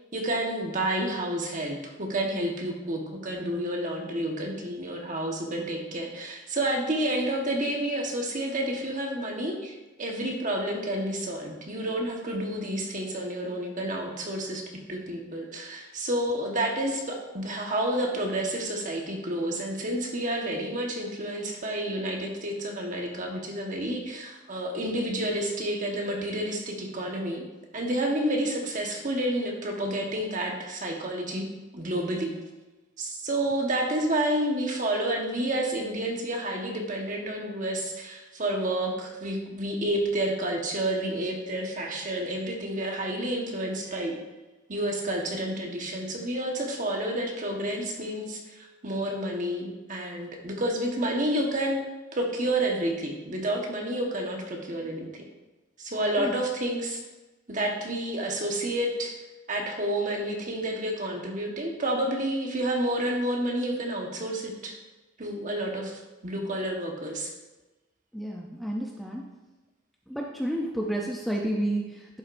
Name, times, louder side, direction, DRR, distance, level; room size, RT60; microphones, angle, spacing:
voice 1, 0.1-14.6 14.9-27.4 27.7-31.5 31.7-32.3 33.0-44.1 44.7-51.8 52.1-55.2 55.8-57.0 57.5-59.1 59.5-64.7 65.2-67.3, right 1 dB, 35° right, 1 dB, 1.3 m, -30 dB
voice 2, 68.1-69.3 70.1-72.2, right 1 dB, ahead, -1 dB, 0.6 m, -31 dB
11.5 x 7.3 x 2.6 m, 1.1 s
head